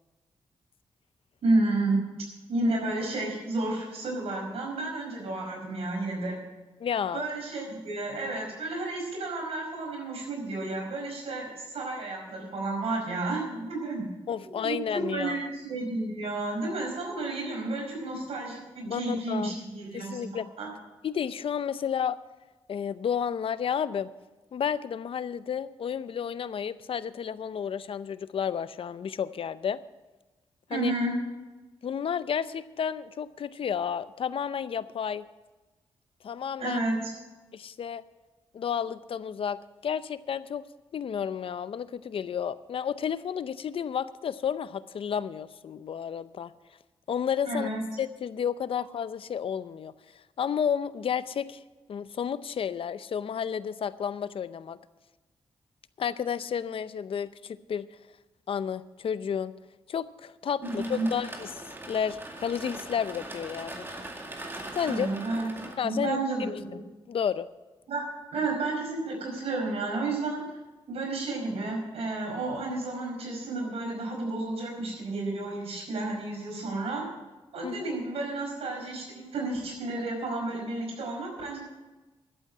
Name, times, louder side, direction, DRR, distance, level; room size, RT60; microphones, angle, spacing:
voice 1, 1.4-2.0 2.5-6.4 7.1-14.1 14.4-20.3 20.6-20.7 30.7-31.1 36.6-37.1 47.4-47.8 60.6-61.1 64.9-66.8 67.9-68.0 68.3-70.4 70.9-77.0 77.5-81.6, right 2 dB, 80° right, -1 dB, 5.1 m, -31 dB
voice 2, 6.8-7.2 14.3-15.5 18.9-19.5 19.9-20.5 21.0-22.2 22.7-24.1 24.5-29.8 30.7-30.9 31.8-35.2 36.2-36.8 37.5-38.0 38.5-40.7 40.9-46.5 47.1-47.7 48.0-49.9 50.4-51.6 51.9-54.8 56.0-57.8 58.5-59.5 59.9-61.5 61.9-63.9 64.7-65.1 65.8-66.8 67.1-67.5 77.6-78.0, left 8 dB, 65° left, 15 dB, 0.6 m, -31 dB
sound 1, 60.6-65.8, right 1 dB, 20° right, 2.2 m, -41 dB
12.0 x 8.3 x 8.6 m, 1.1 s
cardioid pair, 85°, 10 cm